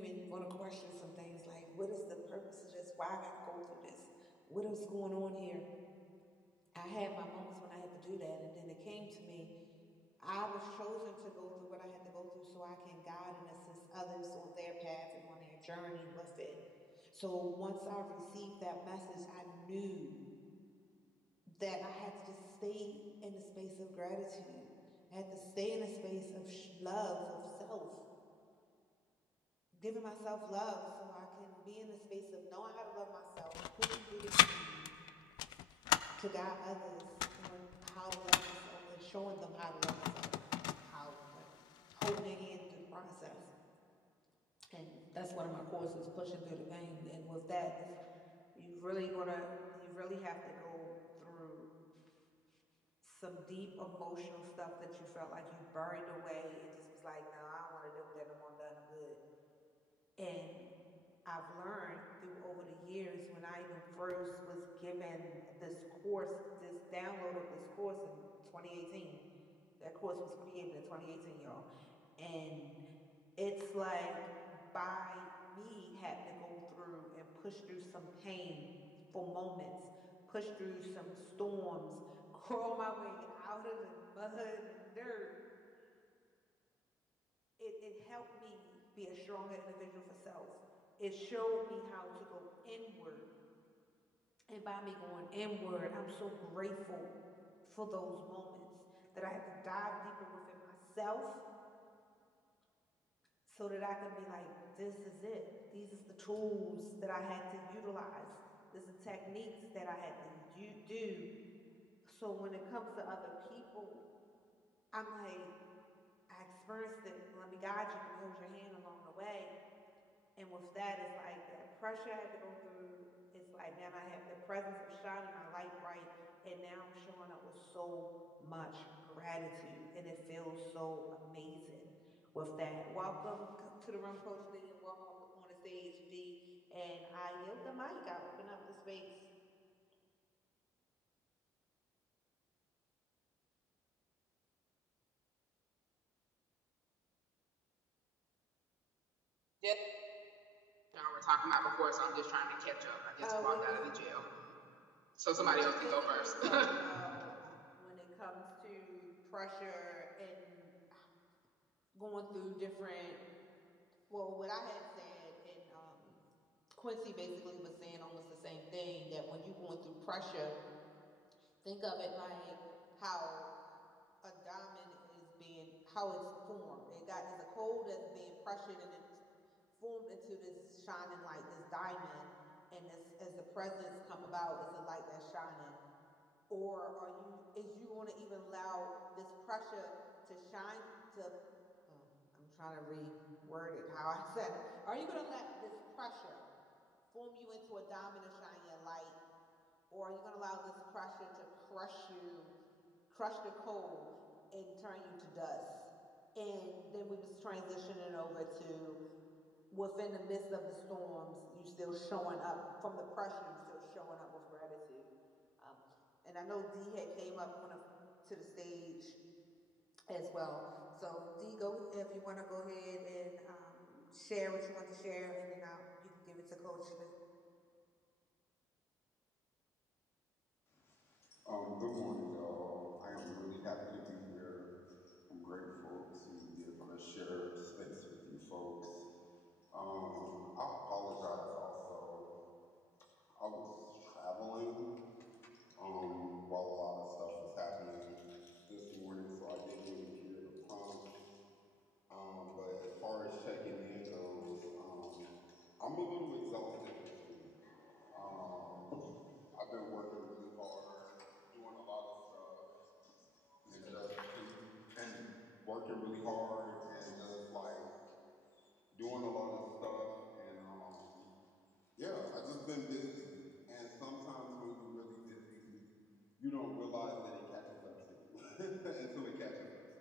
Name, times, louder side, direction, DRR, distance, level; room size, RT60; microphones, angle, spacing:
voice 1, 0.0-5.6 6.7-9.5 10.2-16.6 16.9-20.2 21.5-24.7 25.1-28.0 29.7-34.8 36.2-40.5 40.8-41.5 41.9-43.4 44.7-48.1 48.6-51.7 53.0-59.2 60.2-60.7 61.3-66.3 66.6-68.2 68.5-69.2 69.8-72.7 73.4-74.2 74.5-78.6 79.1-79.7 80.0-85.3 87.6-90.5 91.0-93.2 94.5-97.1 97.6-98.7 98.9-101.4 103.5-108.3 108.7-111.3 112.0-114.0 114.9-115.5 116.3-119.5 120.4-123.1 123.3-126.1 126.4-128.1 128.4-131.9 132.3-136.3 136.7-139.1 153.2-153.8 155.3-157.3 157.8-161.1 161.9-163.2 164.1-166.2 166.8-170.5 171.6-172.5 173.0-173.8 174.2-179.0 179.8-182.3 182.7-185.8 186.5-188.9 189.2-189.9 190.3-190.9 191.1-191.3 191.9-192.0 192.3-193.2 193.4-195.7 196.0-196.4 197.1-199.1 199.9-202.5 203.1-204.0 204.5-205.8 206.3-209.0 209.7-212.6 212.8-215.1 215.6-215.7 216.2-217.8 218.2-219.2 220.1-220.6 221.0-227.1, equal, 5° left, -1 dB, 2.1 m, -47 dB
sound 1, 33.4-34.5 34.8-36.2 37.0-38.5 39.6-40.8 41.1-41.2 41.6-42.2, left 14 dB, 85° left, 0.3 m, -36 dB
voice 2, 150.9-153.1 153.4-154.2 155.2-156.7, right 7 dB, 85° right, 6 dB, 1.1 m, -36 dB
voice 3, 230.8-239.1 239.7-242.3 243.3-244.9 245.2-245.3 245.8-251.4 252.1-268.1 268.9-271.3 272.0-275.8 276.4-279.8, left 2 dB, 40° left, -3 dB, 2.8 m, -47 dB
18.0 x 17.5 x 3.5 m, 2.4 s
cardioid pair, 150°, 7 cm